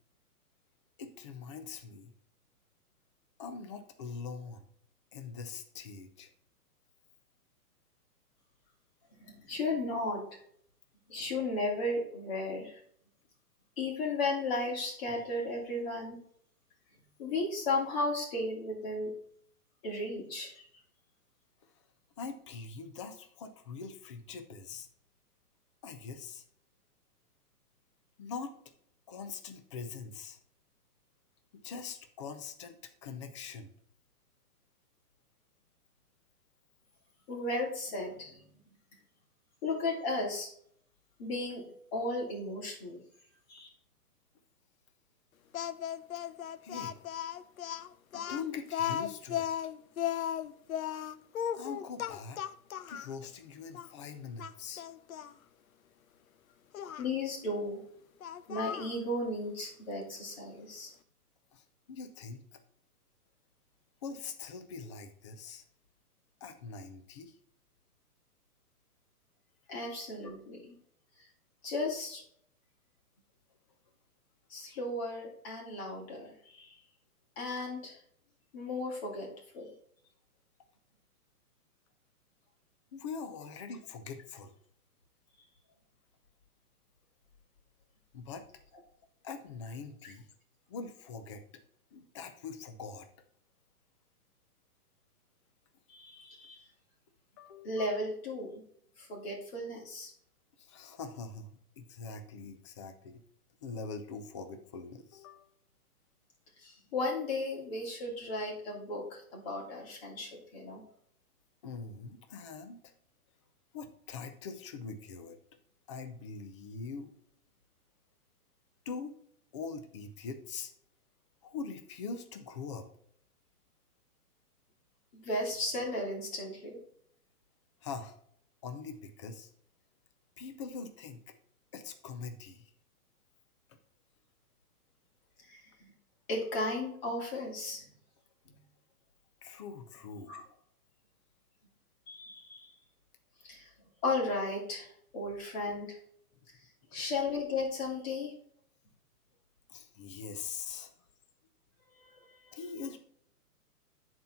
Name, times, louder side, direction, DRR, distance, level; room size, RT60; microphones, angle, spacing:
voice 1, 1.0-2.1 3.4-4.6 5.1-6.3 21.6-21.7 22.2-24.9 25.8-26.4 28.2-28.5 29.1-30.4 31.6-33.7 46.6-47.0 48.1-49.5 51.5-52.4 52.9-54.8 61.5-62.6 64.0-65.6 66.4-67.4 69.7-70.0 82.9-84.6 88.1-88.4 89.2-90.3 90.7-91.4 91.9-93.1 97.4-97.7 100.6-103.2 103.6-105.5 111.6-112.9 113.7-115.4 115.9-117.1 118.9-119.1 119.5-120.7 121.4-122.9 127.8-128.2 128.6-129.5 130.4-131.2 131.7-132.7 133.7-133.8 139.4-140.5 146.9-147.0 149.7-150.9 152.5-153.0, left 5 dB, 20° left, 8 dB, 0.5 m, -43 dB
voice 2, 9.2-10.2 11.1-12.8 13.8-16.2 17.2-19.1 19.8-20.7 37.3-38.4 39.6-40.5 41.2-41.6 41.9-43.0 43.5-43.7 57.0-57.8 58.5-60.9 69.7-70.7 71.6-72.2 74.5-76.7 77.4-78.0 78.5-79.3 79.5-79.7 95.9-96.6 97.6-98.6 99.0-100.1 106.6-110.8 125.1-126.8 135.5-135.9 136.3-137.8 140.3-140.4 142.1-142.7 143.4-143.7 144.0-146.0 146.9-148.3 152.0-152.6, left 2 dB, 40° left, -1 dB, 3.2 m, -35 dB
Speech, 45.5-53.1 53.7-53.9 54.4-55.3 56.7-57.1 58.2-59.0, left 10 dB, 65° left, 0.7 m, -36 dB
10.0 x 4.4 x 4.3 m, 0.65 s
hypercardioid pair, 140°, 46 cm